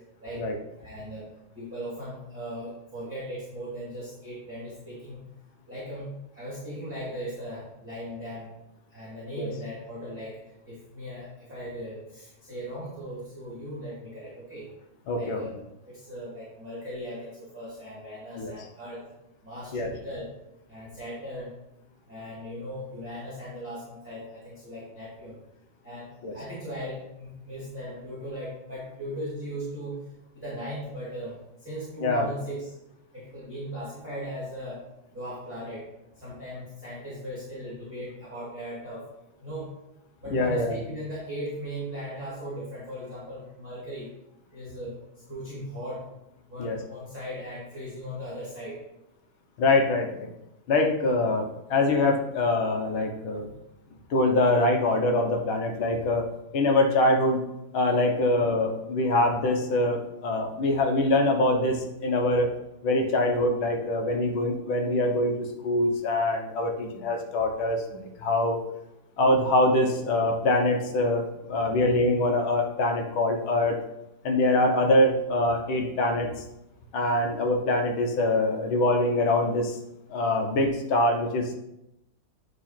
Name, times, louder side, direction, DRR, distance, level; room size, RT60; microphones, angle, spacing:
voice 1, 0.8-1.3 1.6-5.2 5.7-6.1 6.3-8.5 8.9-10.4 10.7-14.7 15.1-15.5 15.9-19.0 19.4-20.3 20.7-21.5 22.1-25.4 25.8-29.9 30.3-32.7 33.1-34.8 35.1-35.8 36.2-39.0 39.4-39.7 40.2-44.1 44.5-44.9 45.3-46.0 46.5-48.8 68.6-68.7, equal, 5° right, -8 dB, 2.0 m, -38 dB
voice 2, 15.1-15.4 18.4-18.5 19.7-19.9 26.2-26.3 32.0-32.3 40.3-40.8 46.6-46.8 49.6-50.3 50.7-53.5 54.1-56.3 56.5-57.4 57.7-62.5 62.8-68.6 69.2-73.8 74.2-76.3 76.9-79.8 80.1-81.6, left 2 dB, 70° left, 3 dB, 1.7 m, -24 dB
9.3 x 4.0 x 4.3 m, 0.87 s
omnidirectional pair, 2.4 m